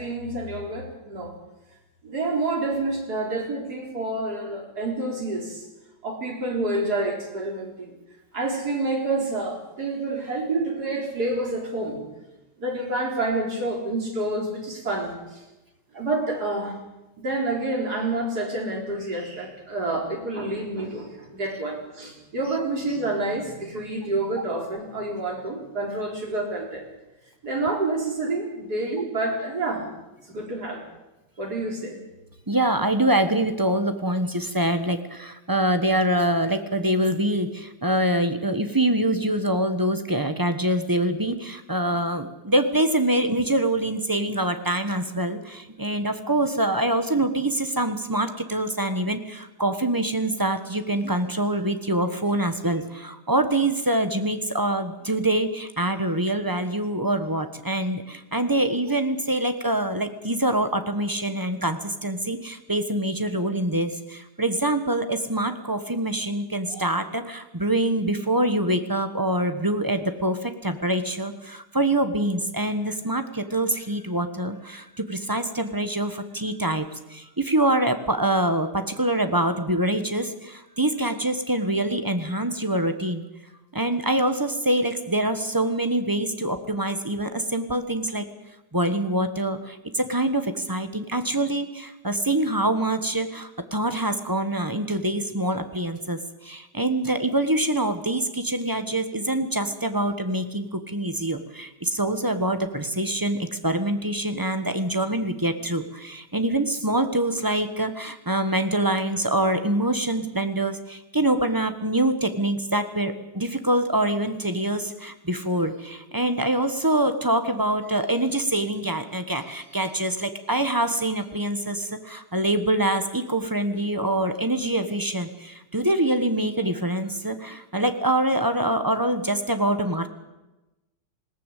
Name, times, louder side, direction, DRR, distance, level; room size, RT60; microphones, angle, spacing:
voice 1, 0.0-1.3 2.0-5.7 6.0-7.9 8.3-12.0 12.6-15.4 15.9-16.8 17.2-26.9 27.4-29.9 30.3-30.8 31.4-32.0, right 2 dB, 60° right, 1 dB, 4.6 m, -28 dB
voice 2, 32.5-83.2 83.7-88.2 88.7-130.1, right 1 dB, 15° right, 9 dB, 1.1 m, -25 dB
20.0 x 18.0 x 8.4 m, 1.0 s
omnidirectional pair, 1.9 m